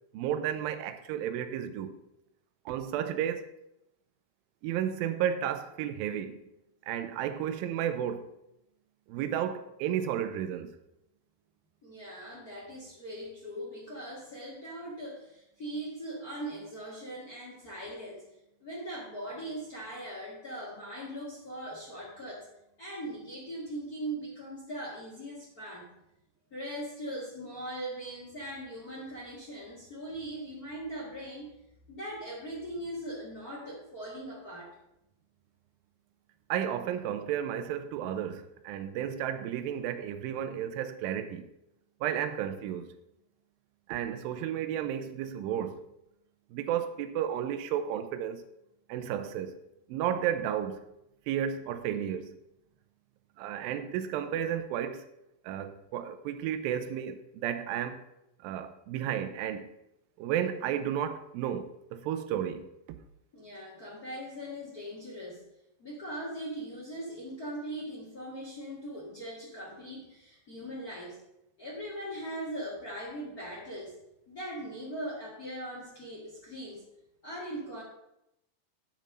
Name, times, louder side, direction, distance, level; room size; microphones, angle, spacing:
voice 1, 0.1-1.9 2.7-3.5 4.6-6.4 6.9-8.3 9.1-10.7 36.5-41.5 42.0-42.9 43.9-45.8 46.5-48.4 48.9-49.5 49.9-50.8 51.3-52.3 53.4-55.1 55.4-58.0 58.4-59.7 60.2-62.7, right 10 dB, 85° right, 2.1 m, -32 dB
voice 2, 11.8-18.3 18.6-22.5 22.8-25.9 26.5-31.5 31.9-34.7 63.3-65.4 65.8-71.2 71.6-74.0 74.3-76.8 77.2-77.8, right 1 dB, 70° left, 0.8 m, -40 dB
8.8 x 5.3 x 6.5 m
omnidirectional pair, 4.8 m